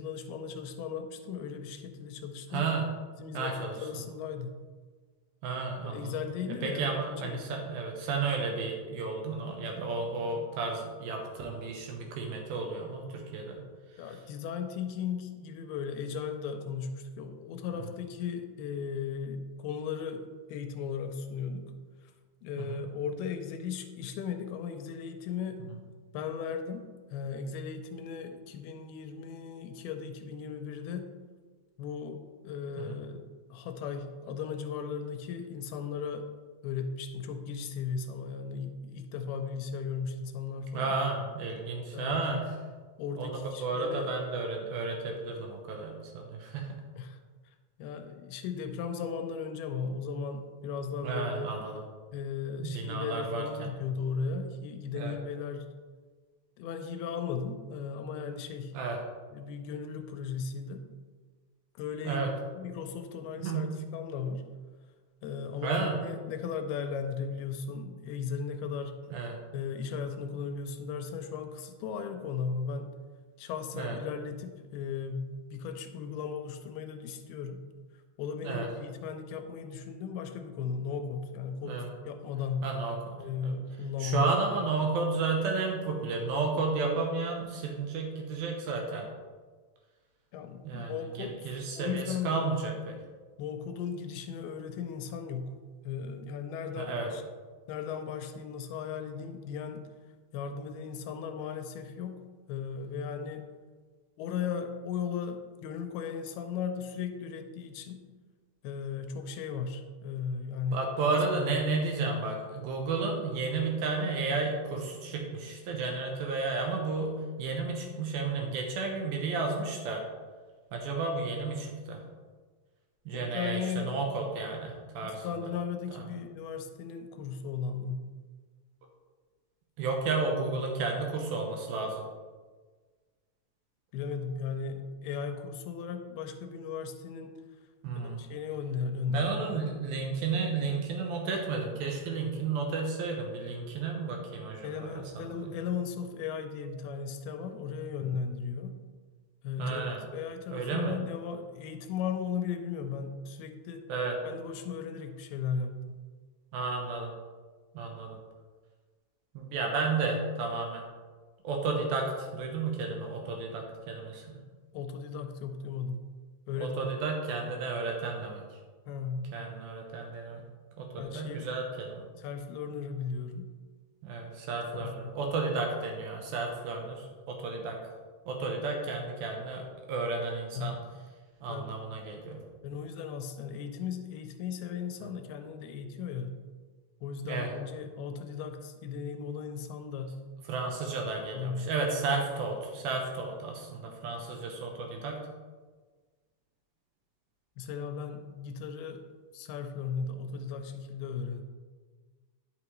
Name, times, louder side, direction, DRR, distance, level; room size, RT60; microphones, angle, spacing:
voice 1, 0.0-2.7 3.2-4.6 5.8-7.6 14.0-21.7 22.0-22.1 22.4-25.7 26.1-31.1 31.8-36.3 36.6-40.9 41.9-42.5 43.0-44.1 47.0-47.2 47.8-51.5 52.1-55.7 56.6-58.8 59.3-60.8 61.8-62.2 62.5-64.5 65.2-69.0 69.5-72.9 73.4-77.6 78.2-82.7 83.2-84.3 84.8-84.9 90.3-92.5 93.4-95.6 95.8-97.2 97.7-99.8 100.3-102.2 102.5-103.5 104.2-108.0 108.6-111.6 123.1-124.1 125.0-128.1 133.9-137.3 138.0-139.3 144.6-148.8 149.4-153.8 154.2-156.0 164.7-166.0 166.5-166.9 168.9-169.4 171.0-171.6 172.2-173.5 174.7-175.2 180.5-180.7 181.5-181.8 182.6-186.4 187.0-190.2 191.3-191.7 197.6-199.0 199.3-201.4, left 6 dB, 80° left, 6 dB, 2.4 m, -36 dB
voice 2, 2.5-2.9 3.3-3.8 5.4-6.2 6.6-13.6 22.6-22.8 32.8-32.9 40.7-42.4 43.2-46.8 51.0-51.8 52.6-53.7 54.9-55.2 58.7-59.0 62.0-62.3 63.4-63.7 65.6-66.0 69.1-69.4 73.7-74.0 78.4-78.7 81.6-81.9 82.6-83.1 83.4-83.5 84.0-89.1 90.6-93.0 96.8-97.1 110.7-117.1 117.4-120.0 120.7-122.0 123.1-125.3 129.8-132.0 137.8-138.2 139.1-145.6 149.6-150.1 150.5-150.9 153.9-154.2 156.5-157.1 157.7-158.2 159.3-160.8 161.4-164.4 166.6-168.4 169.3-170.4 170.8-172.1 174.0-177.9 178.3-180.8 181.4-182.4 185.0-185.1 187.3-187.5 190.5-195.2, right 4 dB, 75° right, 2 dB, 2.4 m, -32 dB
9.8 x 6.1 x 3.1 m, 1.4 s
omnidirectional pair, 4.8 m